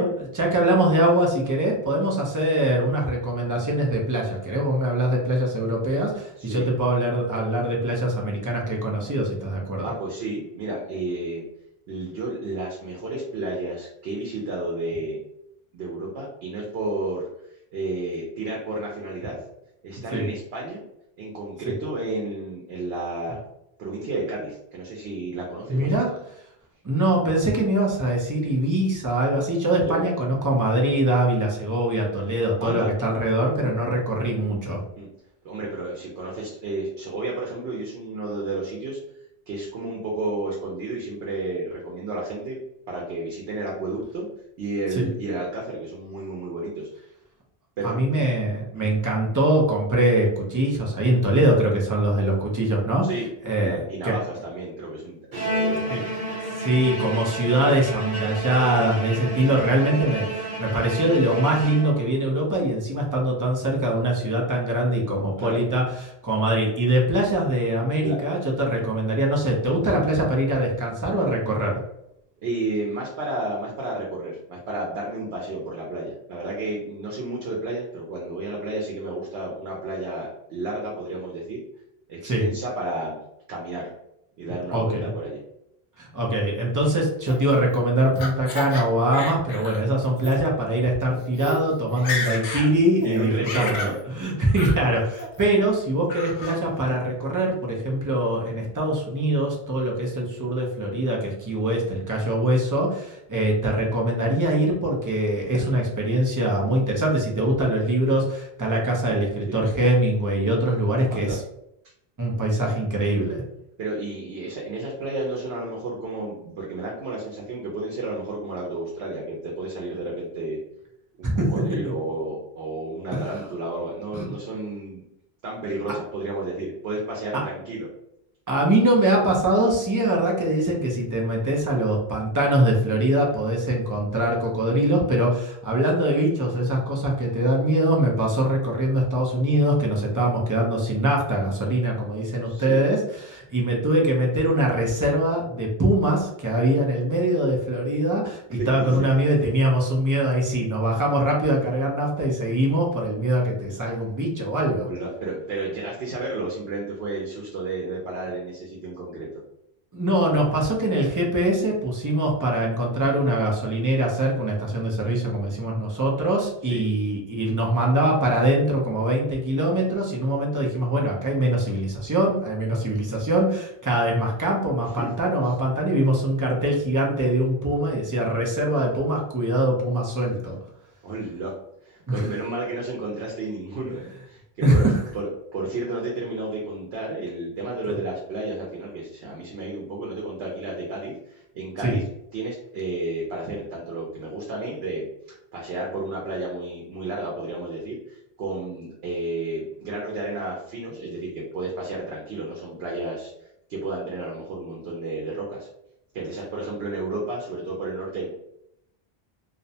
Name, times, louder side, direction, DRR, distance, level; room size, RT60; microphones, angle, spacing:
voice 1, 0.0-9.9 20.1-20.3 25.7-26.1 26.8-34.8 45.0-45.1 47.8-53.1 53.4-54.2 55.9-56.0 56.6-71.8 82.2-82.5 84.7-85.1 86.0-111.4 112.2-113.4 121.2-121.8 123.1-123.2 124.1-124.2 128.5-154.9 159.9-180.6 182.1-182.2 184.6-185.0 191.8-191.9, right 1 dB, 35° right, -1 dB, 0.3 m, -23 dB
voice 2, 6.4-6.7 9.8-11.4 11.9-15.2 15.7-17.3 17.7-19.4 19.8-20.8 21.2-23.4 23.8-26.0 29.8-30.1 32.6-32.9 35.0-35.1 35.4-39.0 39.5-42.6 42.9-44.3 44.6-46.9 47.8-48.2 48.7-48.9 53.0-53.3 53.6-56.1 65.4-65.6 68.0-68.2 68.7-68.9 72.4-81.6 82.1-83.2 83.5-83.9 84.4-85.4 91.9-92.1 93.0-93.9 109.5-109.6 111.1-111.4 112.6-112.7 113.8-120.6 121.2-125.0 125.4-127.9 142.4-142.8 148.5-149.1 154.8-159.3 166.7-166.8 170.9-171.0 175.0-175.1 181.0-181.5 181.8-184.4 184.7-184.9 185.1-192.0 192.3-195.1 195.5-203.3 203.7-205.7 206.1-208.3, right 2 dB, 90° right, -2 dB, 0.9 m, -31 dB
Bowed string instrument, 55.3-62.3, right 1 dB, 65° right, 1.0 m, -30 dB
Laughter, 87.3-88.8 89.1-89.8 90.2-90.3 91.0-91.1 91.3-91.6 91.9-92.7 93.0-94.0 94.6-94.8 95.2-95.6 96.1-96.6, left 2 dB, 60° left, 0.6 m, -31 dB
2.4 x 2.1 x 2.7 m, 0.78 s
omnidirectional pair, 1.0 m